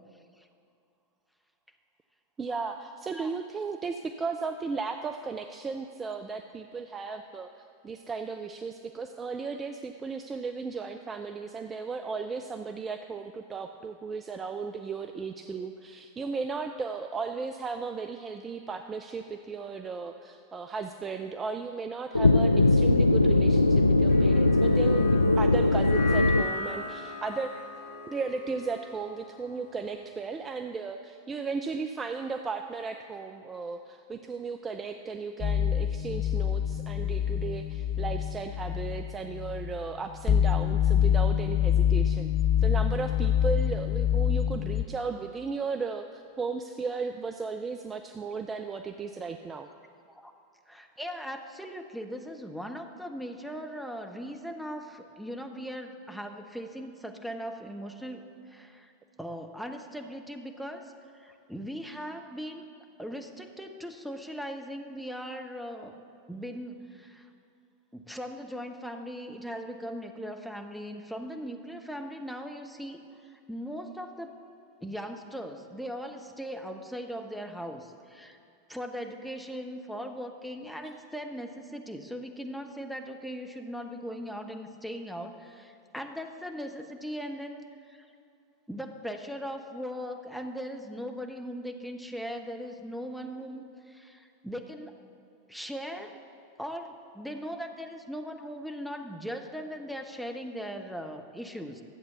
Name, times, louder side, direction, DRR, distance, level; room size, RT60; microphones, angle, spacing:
voice 1, 2.4-27.6 28.1-42.3 42.6-49.7, right 5 dB, 20° right, 6 dB, 0.5 m, -35 dB
sound 1, 22.1-26.4, left 2 dB, 85° left, 0.3 m, -21 dB
sound 2, 24.1-30.5, left 3 dB, 65° left, 2.3 m, -38 dB
sound 3, 35.4-44.8, left 9 dB, 30° left, 0.8 m, -26 dB
voice 2, 50.7-58.9 59.2-62.6 63.0-66.0 66.3-67.3 67.9-74.3 74.8-78.4 78.7-88.1 88.7-95.0 95.5-96.2 96.6-101.8, equal, ahead, 3 dB, 1.0 m, -39 dB
13.0 x 8.0 x 7.0 m, 2.5 s
figure-of-eight pair, 90°, 0 cm